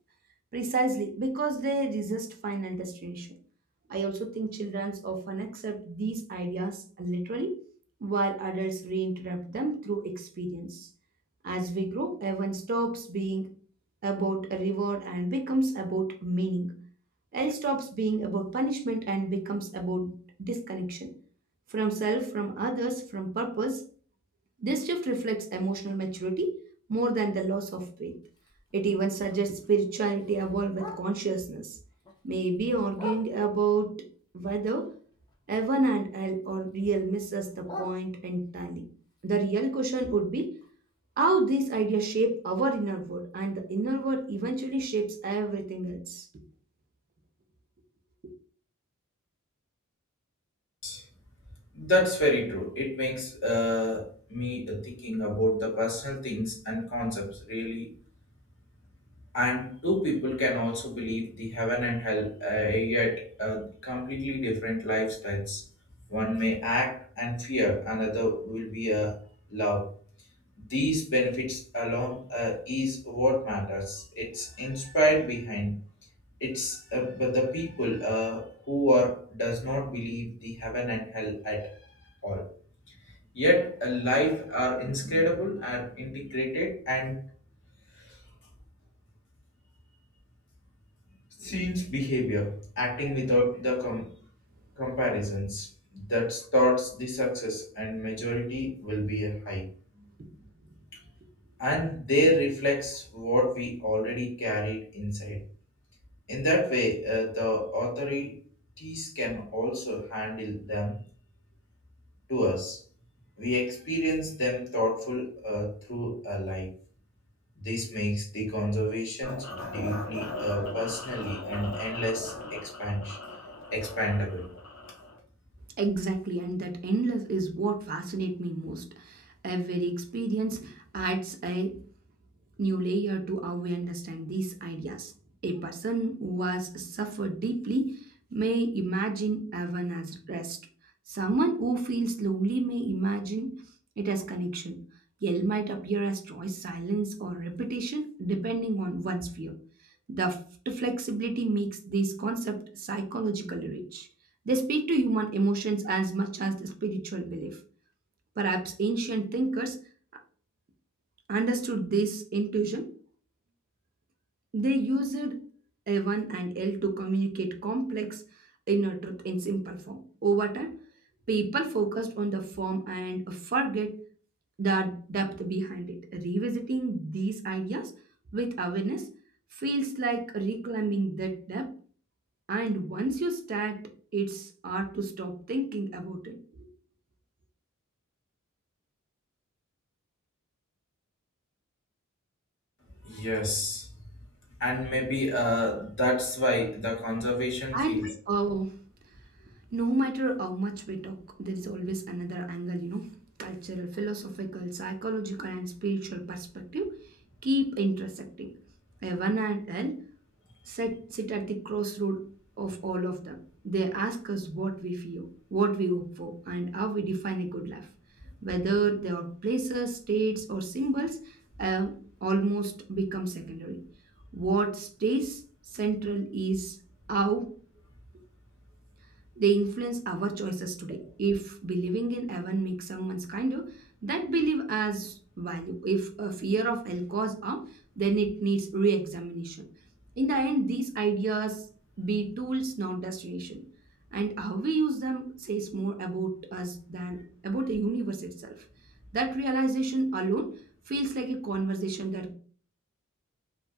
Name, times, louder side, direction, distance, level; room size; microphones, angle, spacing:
voice 1, 0.5-3.3 3.9-7.6 8.0-10.9 11.4-13.5 14.0-16.7 17.3-20.1 20.4-21.1 21.7-23.8 24.6-26.6 26.9-28.1 28.7-31.8 32.2-34.0 34.3-34.9 35.5-38.8 39.2-40.6 41.2-46.3 48.2-48.3 100.2-100.3 125.8-131.8 132.6-135.1 135.4-138.0 138.3-140.6 141.1-143.5 144.0-144.8 145.2-149.5 150.1-150.4 150.7-154.1 154.5-157.6 158.4-159.8 161.3-162.9 164.5-165.4 165.9-168.2 168.7-170.7 171.3-174.0 174.6-177.9 178.3-179.1 179.6-181.7 182.5-183.8 184.1-186.7 197.7-198.8 199.7-203.1 203.4-206.9 207.4-208.5 209.0-210.0 210.7-212.2 212.6-213.4 213.6-217.9 218.4-221.9 222.2-223.8 224.3-225.4 225.7-226.8 227.1-227.5 229.4-233.7 234.0-237.6 238.0-239.7 240.2-241.7 242.0-243.6 244.1-248.5 249.1-250.5 250.9-252.3, right 3 dB, 40° right, 0.4 m, -30 dB
Bark, 28.2-31.4 31.8-33.7 34.2-36.0 36.3-38.6 39.1-43.0 43.3-43.4 43.7-44.1 44.5-44.6 45.0-45.1 45.6-45.7, left 2 dB, 20° left, 0.4 m, -46 dB
voice 2, 51.7-57.9 59.3-65.6 66.1-69.2 69.5-69.9 70.7-75.7 76.4-81.7 82.2-82.5 83.3-87.2 91.4-94.1 94.8-99.6 101.6-105.4 106.3-108.4 108.8-111.0 112.3-112.8 113.4-116.7 117.6-123.2 123.7-124.5 193.0-193.9 194.6-198.1, left 1 dB, 60° left, 1.0 m, -29 dB
sound 1, 119.2-125.2, left 2 dB, 85° left, 1.1 m, -39 dB
2.4 x 2.3 x 2.6 m
head